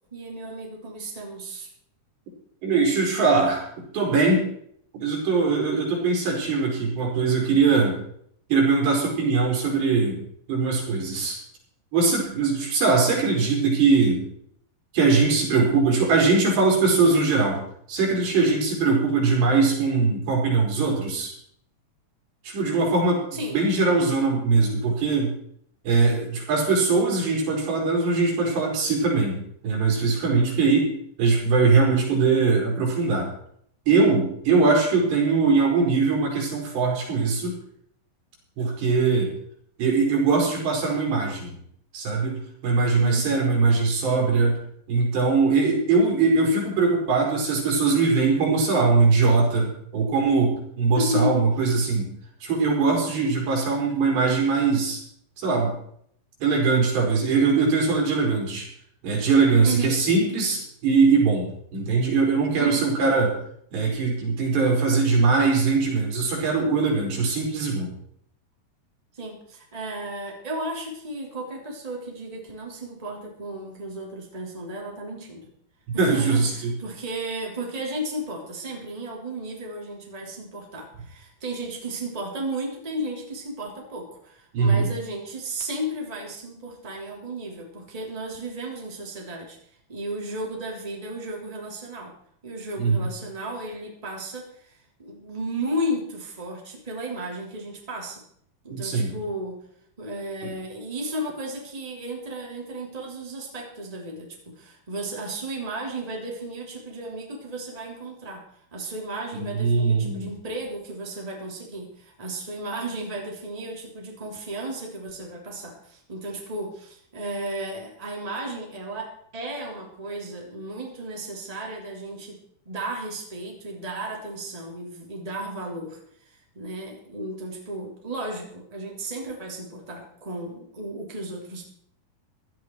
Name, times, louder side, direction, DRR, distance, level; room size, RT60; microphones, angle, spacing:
voice 1, 0.1-1.7 23.3-23.6 42.9-43.3 51.0-51.5 59.6-59.9 62.6-62.9 69.1-75.5 75.9-89.6 89.9-92.1 92.4-98.2 98.6-99.6 100.0-108.4 108.7-122.4 122.6-126.0 126.2-131.7, right 1 dB, 10° right, -1 dB, 2.8 m, -34 dB
voice 2, 2.6-4.5 4.9-8.0 8.5-10.2 10.5-11.4 11.9-14.2 14.9-17.6 17.9-21.3 22.5-23.3 23.5-25.3 25.9-29.4 29.6-30.9 31.2-33.3 33.9-37.5 38.6-39.3 39.8-41.6 41.9-44.6 44.9-52.1 52.4-55.0 55.4-55.7 56.4-58.7 59.0-63.3 63.7-67.9 76.0-76.7 84.5-84.9 92.8-93.0 98.7-99.1 109.4-110.3, right 4 dB, 85° right, -2 dB, 6.9 m, -21 dB
16.0 x 13.0 x 4.6 m, 0.66 s
omnidirectional pair, 4.8 m